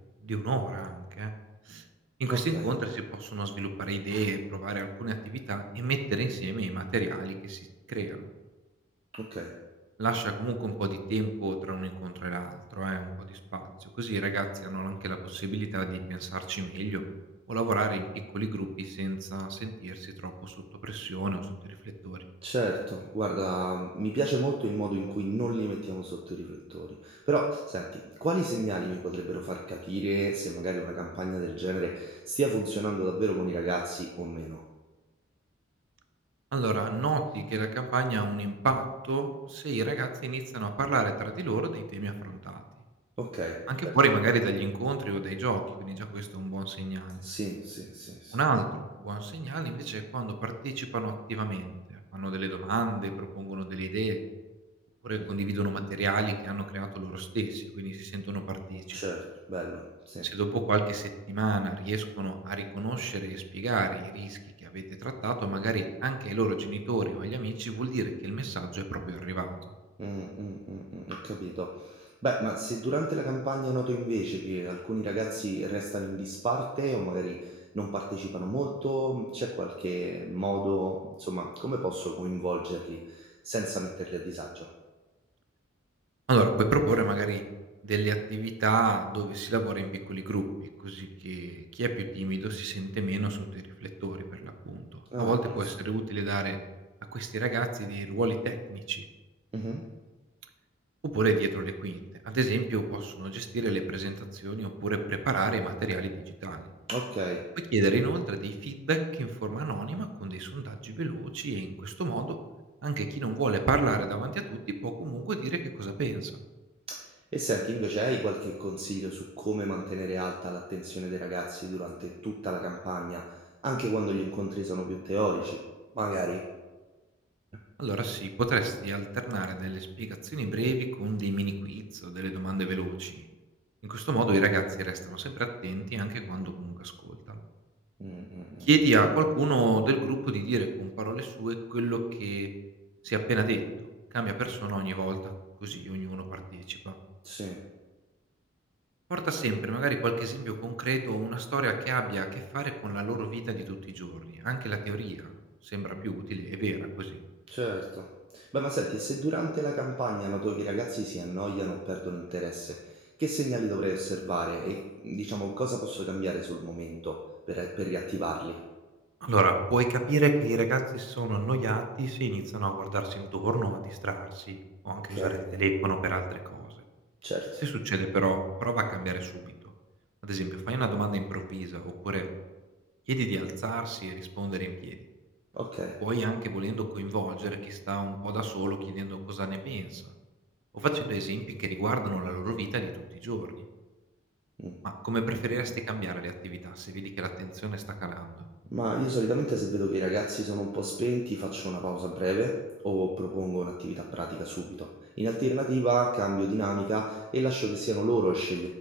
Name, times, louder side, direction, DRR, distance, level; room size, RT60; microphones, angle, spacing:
voice 1, 0.2-1.3 1.7-1.8 2.2-7.6 7.9-8.3 10.0-13.7 14.0-17.0 17.5-18.1 18.3-20.5 20.8-21.5 22.0-22.2 36.5-42.6 43.7-47.2 48.3-54.2 55.0-59.0 60.2-69.6 86.3-87.4 87.8-90.4 90.8-96.6 97.1-99.0 101.0-106.7 107.7-112.4 112.8-116.3 127.8-133.2 133.8-137.4 138.6-142.5 143.0-143.6 144.1-145.3 145.6-147.0 149.1-155.3 155.7-157.2 169.2-174.6 174.8-176.8 177.6-179.5 180.2-182.3 183.1-184.9 186.0-190.1 190.7-193.5 194.8-198.5, right 3 dB, 80° right, 8 dB, 0.5 m, -30 dB
voice 2, 2.3-2.7 9.1-9.5 22.4-34.6 43.2-43.9 47.2-48.4 55.3-55.4 58.9-59.2 59.5-60.3 70.0-84.7 95.1-95.3 99.5-99.8 106.9-107.5 116.9-125.6 125.9-126.4 138.0-138.7 147.2-147.6 157.5-158.1 158.3-167.2 167.5-168.6 175.1-175.3 177.2-177.6 185.5-186.0 194.6-194.8 198.7-202.6 202.8-204.9 205.2-208.7, right 2 dB, 30° right, 1 dB, 0.4 m, -31 dB
4.6 x 4.2 x 4.9 m, 1.2 s
head